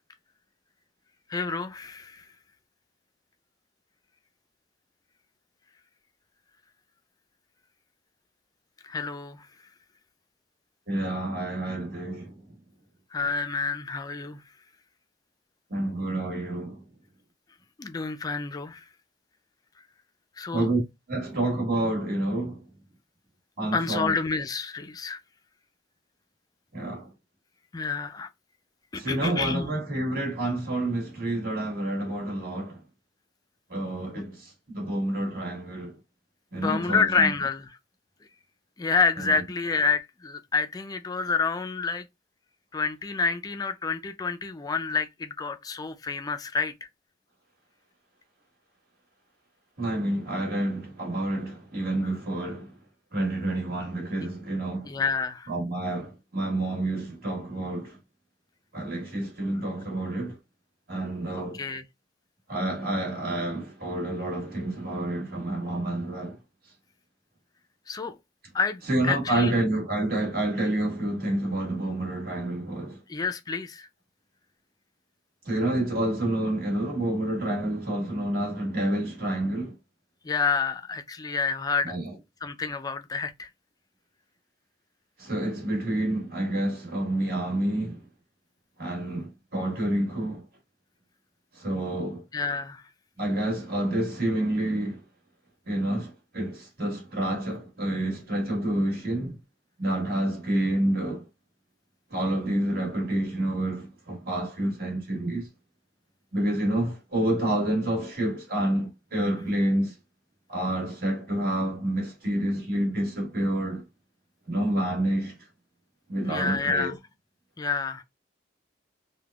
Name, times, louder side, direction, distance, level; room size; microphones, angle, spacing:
voice 1, 1.3-2.3 8.8-9.5 13.1-14.4 17.8-18.8 20.4-20.7 23.7-25.2 27.7-28.3 28.9-29.7 34.1-34.2 36.5-37.8 38.8-42.1 42.7-46.9 54.2-54.3 54.9-55.5 61.3-61.8 67.9-68.2 68.5-69.5 73.1-73.9 80.2-82.0 82.4-83.5 92.3-92.8 116.2-117.0 117.6-118.0, left 4 dB, 20° left, 0.3 m, -28 dB
voice 2, 10.9-12.4 15.7-16.8 20.5-20.8 21.1-22.6 23.6-24.1 26.7-27.1 29.0-32.8 33.7-36.0 36.5-37.3 49.8-52.7 53.1-54.9 55.5-58.0 58.7-60.4 60.9-61.6 62.5-66.4 68.9-73.0 75.4-79.7 81.8-82.1 85.2-88.0 88.8-90.4 91.5-92.2 93.2-95.0 95.7-99.4 99.8-101.3 102.1-105.5 106.3-110.0 110.5-113.8 114.5-115.4 116.1-116.9, right 1 dB, 55° right, 1.5 m, -28 dB
3.4 x 2.2 x 2.3 m
head